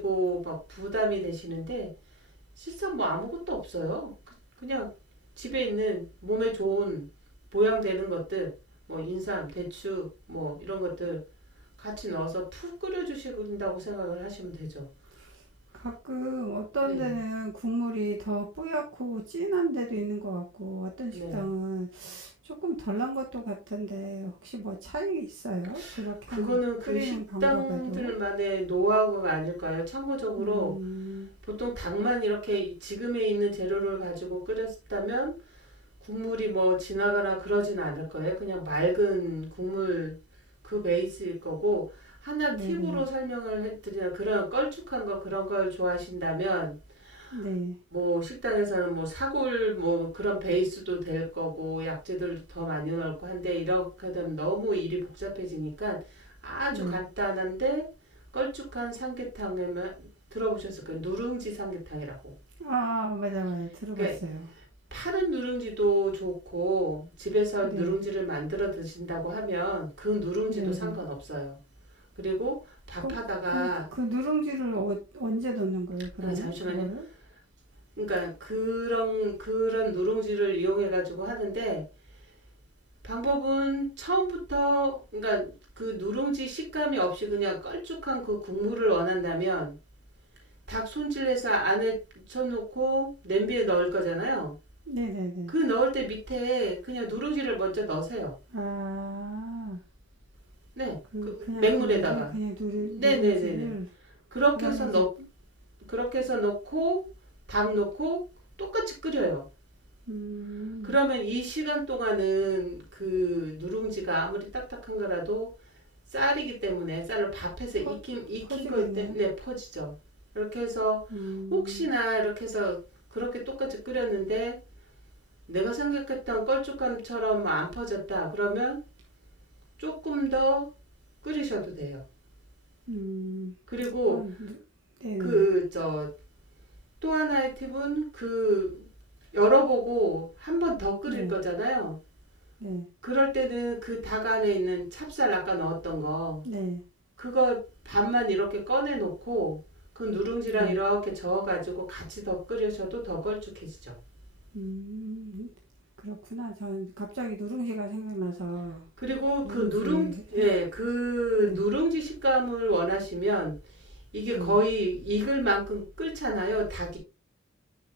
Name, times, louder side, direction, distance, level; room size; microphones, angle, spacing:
voice 1, 0.0-1.9 2.8-4.1 4.6-4.9 5.4-7.0 7.5-8.5 8.9-11.2 11.8-12.4 12.8-14.8 16.9-17.0 21.1-21.4 25.8-26.0 26.3-27.2 27.4-30.7 31.5-35.3 36.1-40.1 40.7-41.8 42.2-46.7 47.9-56.0 56.4-57.9 58.3-59.9 60.3-62.1 64.0-64.2 64.9-71.5 72.2-72.6 72.9-73.9 76.2-76.8 78.0-81.8 83.1-85.5 85.8-89.7 90.7-91.9 92.3-94.5 95.5-98.3 100.8-101.0 101.3-102.3 102.8-103.7 104.3-105.1 105.9-107.0 107.5-108.2 108.7-109.4 110.9-114.5 114.9-115.5 116.1-119.9 120.4-121.0 121.5-122.8 123.2-124.6 125.5-128.8 129.8-130.7 131.2-132.0 133.7-134.2 135.2-136.1 137.0-138.8 139.3-141.9 143.0-146.4 147.2-147.6 147.9-149.6 150.0-151.6 151.9-153.4 159.0-163.5 164.1-167.0, right 1 dB, 60° right, 3.6 m, -28 dB
voice 2, 15.7-26.6 26.9-28.1 30.4-31.3 42.5-43.1 47.3-47.8 56.7-57.0 62.6-64.5 67.6-68.0 70.5-71.0 73.0-73.2 73.5-77.1 94.9-95.5 98.5-99.8 101.1-103.9 104.6-105.0 110.1-110.9 117.8-118.0 118.4-119.2 121.1-121.9 132.9-133.5 134.1-134.6 135.0-135.5 141.1-141.4 142.6-142.9 146.4-146.8 150.5-150.8 154.5-155.5 156.0-158.9 159.4-160.5 161.4-161.6 164.3-164.6, right 2 dB, 85° right, 1.2 m, -33 dB
9.4 x 6.5 x 2.6 m
head